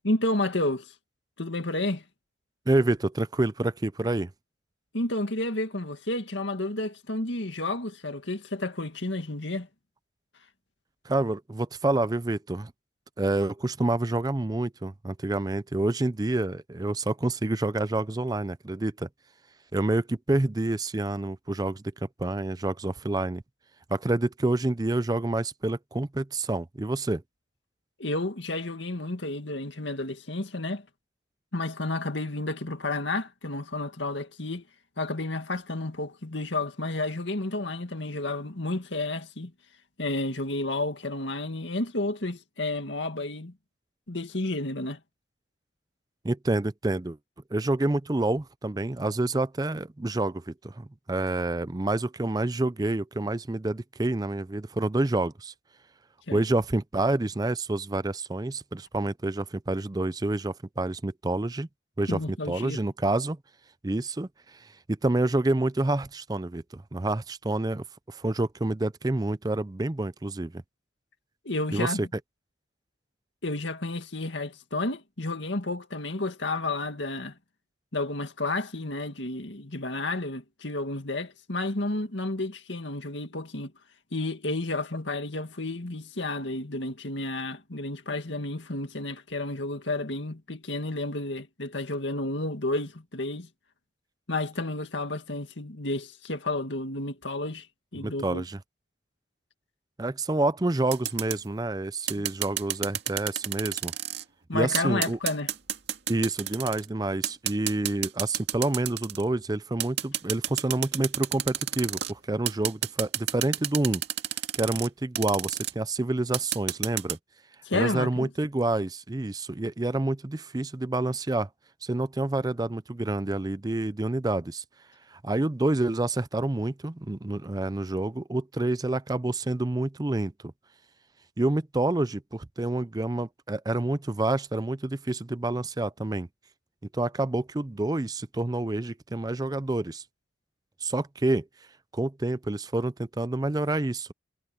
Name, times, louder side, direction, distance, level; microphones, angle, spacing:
voice 1, 0.0-0.9 1.4-2.0 4.9-9.7 28.0-30.8 31.5-34.6 35.0-39.5 40.0-43.5 44.1-45.0 56.3-56.4 62.1-62.8 71.5-72.0 73.4-77.3 77.9-83.7 84.1-93.5 94.3-97.7 97.9-98.4 104.5-105.5 117.7-118.3, left 2 dB, 75° left, 2.1 m, -31 dB
voice 2, 2.7-4.3 11.0-12.7 13.2-19.1 19.7-23.4 23.9-27.2 46.2-47.2 47.5-55.5 56.3-61.7 62.0-63.4 63.8-70.6 71.7-72.0 97.9-98.6 100.0-103.9 104.5-105.2 106.1-114.0 114.5-117.2 117.7-121.5 121.8-124.6 125.1-130.5 131.4-136.3 136.9-140.0 140.8-141.5 141.9-144.1, right 2 dB, 20° right, 0.5 m, -28 dB
sound 1, 100.9-101.4 102.1-104.2 104.7-106.8 107.2-109.2 109.8-112.1 112.5-114.9 115.1-115.7 116.3-117.1, right 11 dB, 65° right, 2.2 m, -30 dB
head